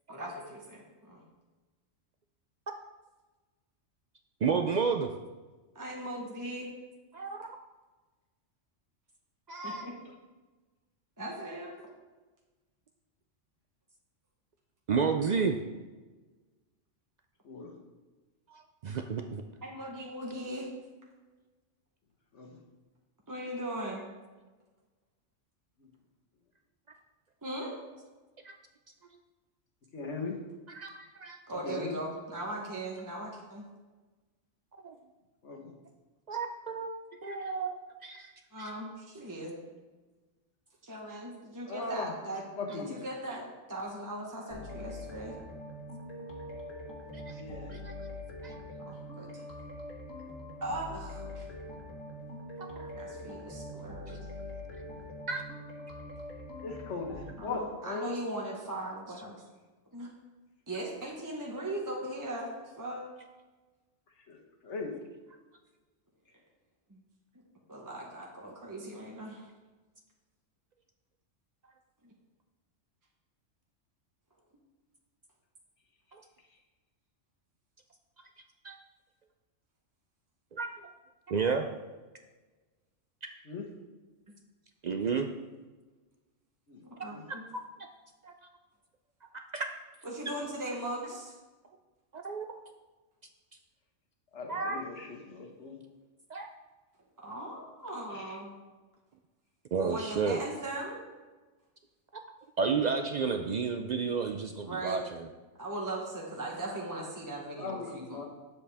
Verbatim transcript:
Raznostiですね。Mudo, mudo? Ai, Moldi. Moldi. Hi, Moldi, Moldi. What are you doing? Hmm? You can't hear me? Oh, there we go. Now I can. Now I can. Um, she is chilling. Did you get that? That okay. Did you get that thousand dollars I sent you yesterday? Yeah. Oh, good. Oh, that's for you to squirt. It's cold as fuck. I know you wanted five, but I'm... yeah, it's eighteen degrees over here. Fuck. Crazy. Well, I got going crazy right now. Yeah. Mm-hmm. Mm-hmm. What you doing today, Mugs? I don't know shit, bro. Oh. Oh, when shit. You dance them? Are you actually gonna be in the video, or you just gonna be right. watching? I would love to, because I definitely want to see that video.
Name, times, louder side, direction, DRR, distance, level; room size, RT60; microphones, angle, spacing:
voice 1, 0.1-1.2 5.7-6.7 9.6-9.9 11.2-11.9 19.6-20.7 23.3-24.0 27.4-27.8 31.5-33.6 38.5-39.6 40.8-42.4 42.7-45.4 48.8-49.4 50.6-51.5 52.9-54.2 57.4-59.4 59.9-60.1 60.7-63.1 66.9-67.0 67.7-69.5 72.0-72.1 86.8-87.4 90.0-91.3 97.2-98.5 99.8-101.0 104.6-105.1 105.6-108.2, right 1 dB, 15° right, -2 dB, 1.0 m, -39 dB
voice 2, 4.4-5.1 7.1-7.5 9.5-9.9 14.9-15.6 18.5-19.4 28.4-28.6 30.8-31.4 34.8-34.9 36.3-36.9 37.2-37.7 38.0-38.3 38.6-38.7 47.1-47.4 48.4-48.6 52.8-52.9 55.3-55.4 76.1-76.2 78.6-78.8 80.5-80.7 81.3-81.7 84.8-85.3 87.5-87.6 88.2-88.3 89.3-89.7 92.1-92.5 94.5-94.9 96.3-96.5 99.7-100.4 102.6-105.3, right 5 dB, 70° right, 5 dB, 0.4 m, -31 dB
voice 3, 29.9-30.4 31.5-32.0 35.4-35.7 41.7-42.1 42.6-43.0 47.3-47.7 56.6-58.1 64.1-65.0 83.4-83.7 86.7-86.8 87.1-87.3 94.3-95.8 98.1-98.4 102.6-103.0 107.6-108.3, left 4 dB, 65° left, 1 dB, 1.6 m, -39 dB
sound 1, 44.5-57.3, left 1 dB, 85° left, 2.0 m, -43 dB
9.2 x 7.6 x 3.4 m, 1.3 s
omnidirectional pair, 1.3 m